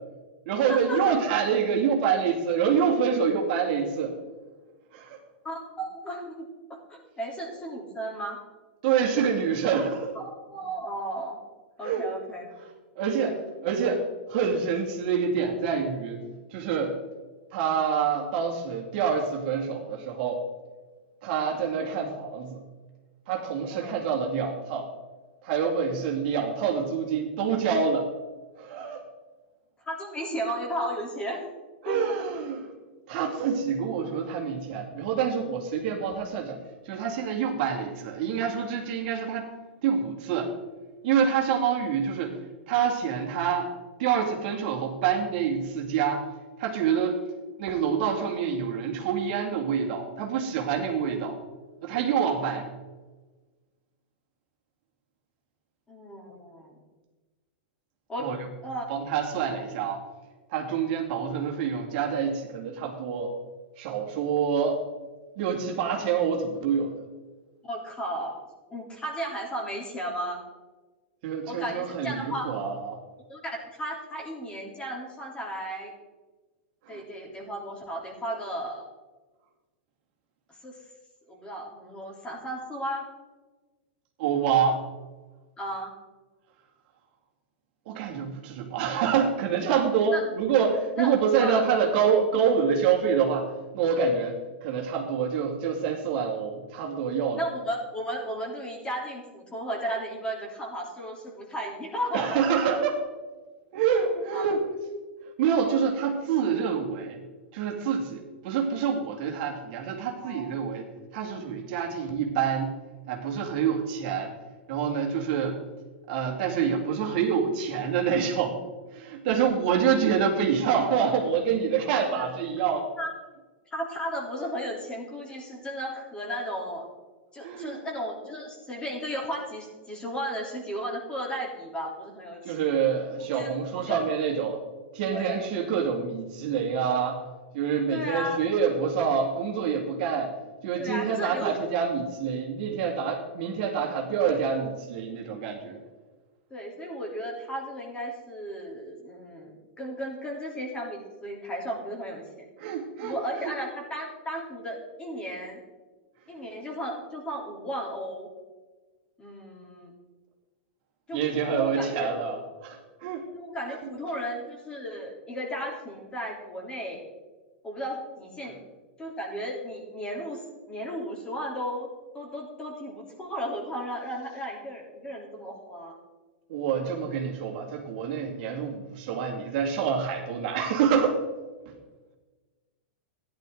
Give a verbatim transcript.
然后又谈了一个，又掰了一次，然后又分手，又掰了一次。哎，是是女生吗？对，是个女生。哦 ，OK OK。而且而且很神奇的一个点在于，就是他当时第二次分手的时候，他在那看房子，他同时看到了两套，他有本事两套的租金都交了。他真没钱吗？我觉得他好有钱。他自己跟我说他没钱，然后但是我随便帮他算算，就是他现在又掰了一次，应该说这这应该是他第五次，因为他相当于就是他嫌他第二次分手后搬那一次家，他觉得那个楼道上面有人抽烟的味道，他不喜欢那个味道，他又要搬。我就帮他算了一下啊，他中间倒腾的费用加在一起可能差不多少说六七八千欧怎么都有的。我靠，嗯，他这样还算没钱吗？就我感觉这样的话，我感觉他他一年这样算下来，得得得花多少？得花个四我不知道怎么说三三四万欧吧？啊。我感觉不止吧，可能差不多。如果如果不算掉他的高高额消费的话，那我感觉可能差不多就就三四万欧，差不多要了。那我们我们我们对于家境普通和家境一般的看法是不是不太一样？没有，就是他自认为就是自己，不是不是我对他的评价，是他自己认为他是属于家境一般，哎，不是很有钱，然后呢就是。呃，但是也不是很有钱的那种，但是我就觉得不一样，我跟你的看法是一样。他他他的不是很有钱，估计是真的和那种就就是那种就是随便一个月花几几十万的十几万的富二代比吧，不是很有钱。就是小红书上面那种天天去各种米其林啊，就是每天学也不上，工作也不干。就是今天打卡这家米其林，那天打明天打卡第二家米其林那种感觉。对，所以我觉得他这个应该是，嗯，跟跟跟这些相比，所以还算不是很有钱。我而且按照他单单独的一年，一年就算就算五万欧，嗯，就也已经很有钱了。我感觉普通人就是一个家庭在国内，我不知道底线，就感觉你年入年入五十万都都都都挺不错了，何况让让他让一个人一个人这么花。我这么跟你说吧，在国内年入五十万，你在上海都难。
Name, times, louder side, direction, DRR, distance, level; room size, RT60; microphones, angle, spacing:
voice 1, 0.5-4.2 4.9-5.2 8.8-10.1 11.8-12.1 12.6-12.7 13.0-16.2 16.5-17.0 17.5-20.4 21.2-22.6 23.3-24.9 25.4-28.1 28.6-29.0 31.8-32.7 33.1-36.6 36.9-39.5 39.8-40.5 41.0-42.4 42.7-43.7 44.0-46.2 46.6-47.2 47.6-51.4 51.8-52.7 58.2-58.4 58.9-60.0 60.5-63.3 63.8-64.8 65.4-67.0 71.2-73.0 76.9-77.0 84.2-84.8 87.9-97.4 102.1-103.0 103.7-104.6 105.4-107.2 107.5-110.9 111.1-112.7 113.1-114.3 114.7-115.6 116.1-118.6 118.9-122.9 127.4-127.8 132.4-134.6 134.9-137.2 137.5-140.3 140.6-145.8 152.6-153.5 161.1-163.2 176.5-181.2, right 7 dB, 55° right, 0 dB, 2.3 m, -26 dB
voice 2, 5.4-8.4 10.1-11.4 11.8-12.4 23.7-24.0 29.8-31.5 31.8-32.0 55.9-56.8 58.1-58.3 58.6-58.8 67.6-68.4 68.7-70.4 71.5-72.5 73.3-73.4 73.8-75.9 76.9-78.9 80.6-80.8 81.3-83.1 85.6-85.9 90.1-90.2 91.0-91.6 97.4-102.5 104.3-104.6 110.2-110.5 121.9-122.3 123.0-123.1 123.7-126.9 127.3-132.7 133.2-134.0 135.1-135.5 137.9-138.4 140.7-141.6 146.5-152.3 153.0-155.6 156.3-158.3 159.2-159.9 161.1-162.1 163.3-167.0 167.6-168.6 169.0-171.9 172.1-176.0, right 1 dB, 15° left, -1 dB, 3.4 m, -34 dB
14.5 x 11.0 x 3.8 m, 1.3 s
hypercardioid pair, 115°, 6 cm